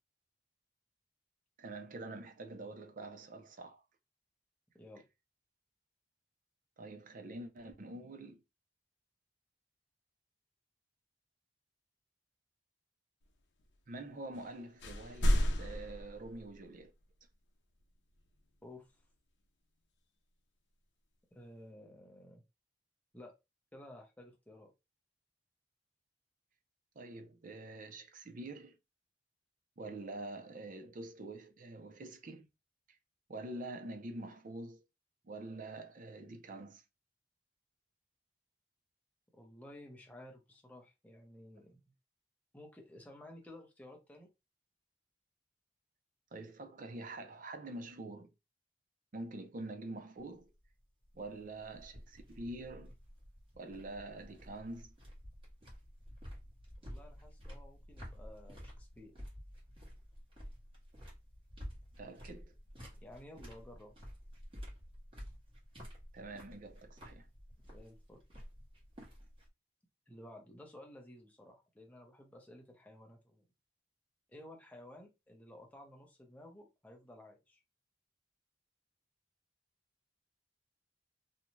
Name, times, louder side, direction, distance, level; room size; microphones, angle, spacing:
voice 1, 1.6-3.8 6.8-8.4 13.9-16.9 27.0-28.8 29.8-32.5 33.3-34.8 35.2-36.8 46.3-48.3 49.1-50.5 51.1-52.9 53.5-54.9 62.0-62.5 66.1-67.3, right 2 dB, 50° right, 0.5 m, -46 dB
sound 1, 14.3-14.5 14.8-16.9, equal, 85° left, 0.5 m, -32 dB
voice 2, 21.3-22.4 23.1-23.3 23.7-24.7 39.3-41.8 42.5-44.3 56.8-59.1 63.0-63.9 67.7-68.2 70.1-73.5 74.3-77.6, left 1 dB, 10° left, 0.7 m, -54 dB
sound 2, 50.2-69.5, equal, 30° right, 1.2 m, -51 dB
2.7 x 2.2 x 3.0 m
head